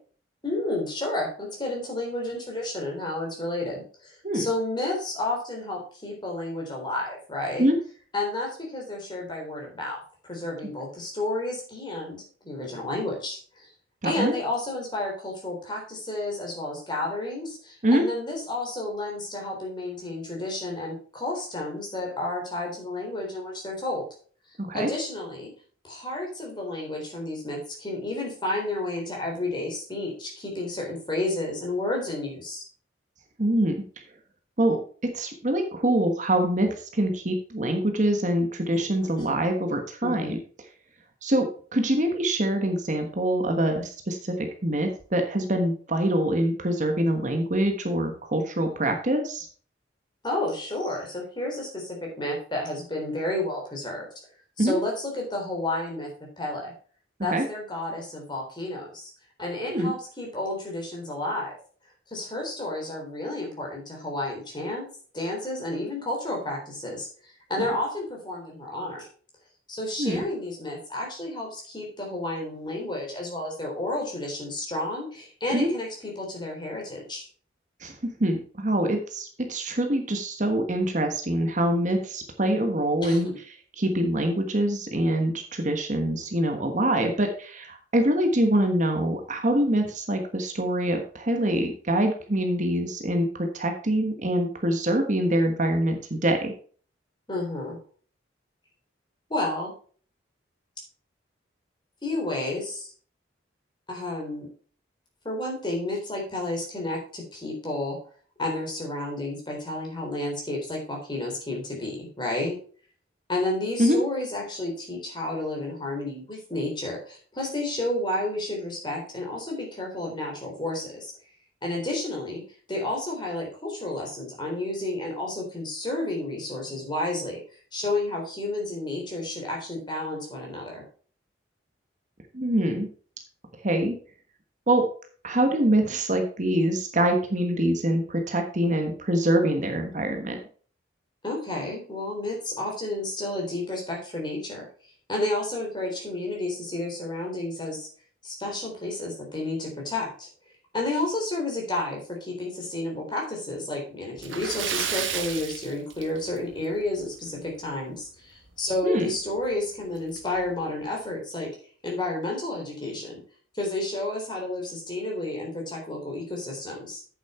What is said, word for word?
Mm, sure. Let's get into language and tradition and how it's related. Hmm. So, myths often help keep a language alive, right? Mhm. And that's because they're shared by word of mouth, preserving both the stories and the original language. And Okay. they also inspire cultural practices as well as gatherings. And Mhm. then this also lends to helping maintain tradition and customs that are tied to the language in which they're told. Okay. Additionally, parts of the language from these myths can even find their way into everyday speech, keeping certain phrases and words in use. Hmm. Well, it's really cool how myths can keep languages and traditions alive over time. Mhm. So, could you maybe share an example of a specific myth that has been vital in preserving a language or cultural practice? Oh, sure. So here's a specific myth that has been very well preserved. So Mhm. let's look at the Hawaiian myth of Pele. That's Okay. their goddess of volcanoes, and it Hmm. helps keep old traditions alive because her stories are really important to Hawaiian chants, dances, and even cultural practices, and they're often performed in her honor. So Hmm. sharing these myths actually helps keep the Hawaiian language as well as their oral traditions strong, and it Mhm. connects people to their heritage. Mhm. Wow, it's it's truly just so interesting how myths play a role in keeping languages and traditions, you know, alive. But I really do want to know, how do myths like the story of Pele guide communities in protecting and preserving their environment today? Uh-huh. Well, few ways. Um, for one thing, myths like Pele's connect to people and their surroundings by telling how landscapes like volcanoes came to be, right? And then these Hmm. stories actually teach how to live in harmony with nature. Plus, they show why we should respect and also be careful of natural forces. And additionally, they also highlight cultural lessons on using and also conserving resources wisely, showing how humans and nature should actually balance one another. Hmm. Okay. Well, how do myths like these guide communities in protecting and preserving their environment? Okay, well, myths often instill a deep respect for nature, and they also encourage communities to see their surroundings as special places that they need to protect. And they also serve as a guide for keeping sustainable practices like managing resources carefully or steering clear of certain areas at specific times. So Hmm. these stories can then inspire modern efforts like environmental education because they show us how to live sustainably and protect local ecosystems.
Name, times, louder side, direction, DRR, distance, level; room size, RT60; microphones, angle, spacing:
voice 1, 0.4-7.7 8.1-13.7 14.0-24.1 24.7-25.5 25.8-32.6 39.2-39.4 40.0-40.4 50.2-54.1 54.6-56.1 56.4-56.7 57.2-59.1 59.4-61.6 62.1-64.9 65.1-67.1 67.5-69.1 69.7-77.3 83.0-83.4 97.3-97.8 99.3-99.7 102.0-102.9 103.9-104.5 105.2-108.0 108.4-112.6 113.3-121.1 121.6-122.4 122.7-127.4 127.7-130.8 141.2-144.7 145.1-147.9 148.2-150.3 150.7-161.5 161.8-163.2 163.5-167.0, left 2 dB, 25° left, 0 dB, 3.7 m, -31 dB
voice 2, 14.0-14.3 17.8-18.0 24.6-24.9 33.4-33.8 34.6-40.4 41.2-41.5 41.7-49.5 54.6-54.7 57.3-57.5 59.7-59.9 70.0-70.2 75.5-75.7 77.8-83.3 83.8-96.5 113.8-114.0 132.3-132.9 133.6-134.0 134.7-134.8 135.2-140.4 158.8-159.1, right 1 dB, 40° right, 5 dB, 1.3 m, -24 dB
Splash splatter, 154.2-156.5 156.9-157.0 157.5-157.6 159.0-159.1 159.4-159.5 160.2-160.4, right 8 dB, 80° right, 1.4 m, -31 dB
8.7 x 7.4 x 4.3 m, 0.43 s
head